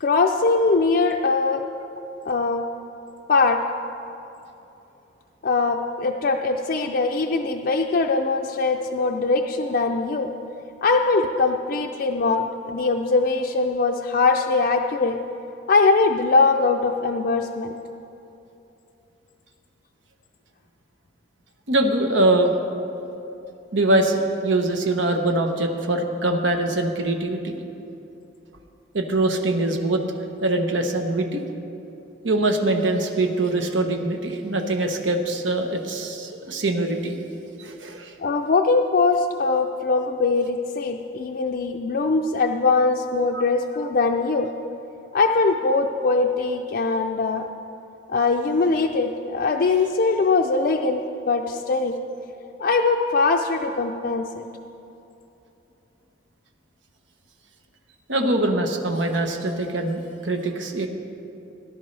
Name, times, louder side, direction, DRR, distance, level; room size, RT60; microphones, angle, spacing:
voice 1, 0.0-1.6 2.2-2.7 3.3-3.6 5.4-10.3 10.8-15.2 15.7-17.7 38.2-44.5 45.1-47.5 48.1-52.0 52.6-54.4, left 3 dB, 50° left, 2 dB, 0.4 m, -21 dB
voice 2, 21.7-22.5 23.7-27.6 28.9-30.0 30.4-31.4 32.2-37.1 37.6-38.1 43.3-43.4 58.1-60.9, right 2 dB, 90° right, 4 dB, 1.0 m, -23 dB
18.0 x 11.0 x 3.3 m, 2.9 s
head